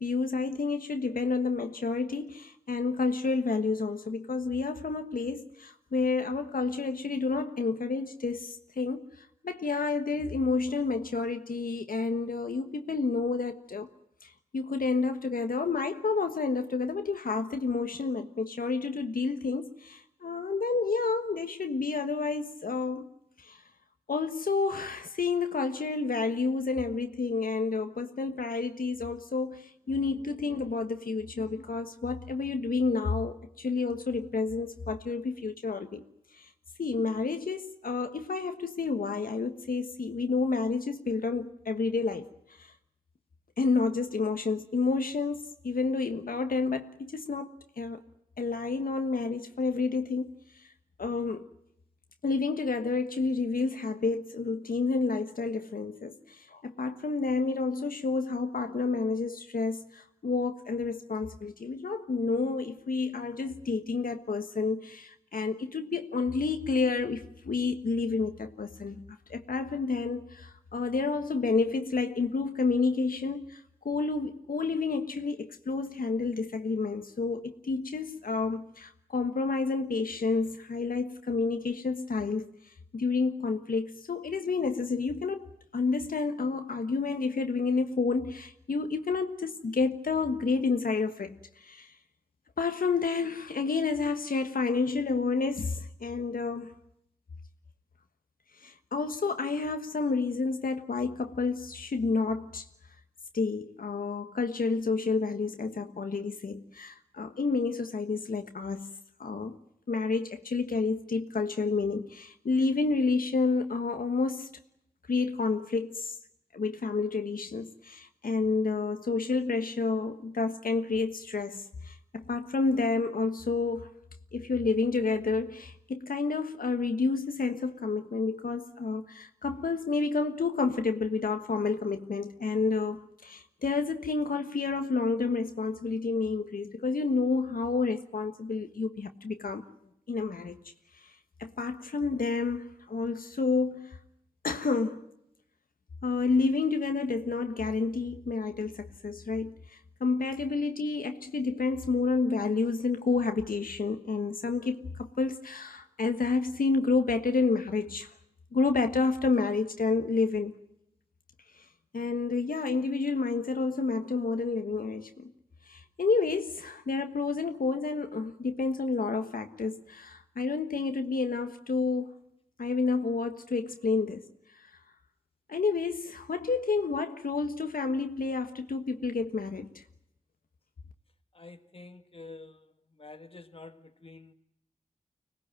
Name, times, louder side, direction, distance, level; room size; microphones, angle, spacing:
voice 1, 0.0-13.9 14.2-23.1 23.4-23.6 24.1-36.0 36.3-36.5 36.8-42.3 42.6-42.7 43.6-48.0 48.4-50.3 50.5-50.7 51.0-51.5 52.2-82.5 82.9-91.9 92.6-96.7 98.6-102.7 103.3-108.9 109.2-109.6 109.9-114.5 115.1-116.1 116.5-123.9 124.3-139.6 140.1-140.6 141.0-141.1 141.4-144.0 144.4-145.0 146.0-158.1 158.5-160.5 161.9-165.3 165.7-172.1 172.6-174.2 174.6-174.7 175.5-179.8, left 4 dB, 75° left, 1.4 m, -30 dB
voice 2, 181.3-182.7 183.0-184.3, left 3 dB, 40° left, 1.8 m, -48 dB
25.0 x 19.0 x 9.0 m
wide cardioid pair, 65°, 15 cm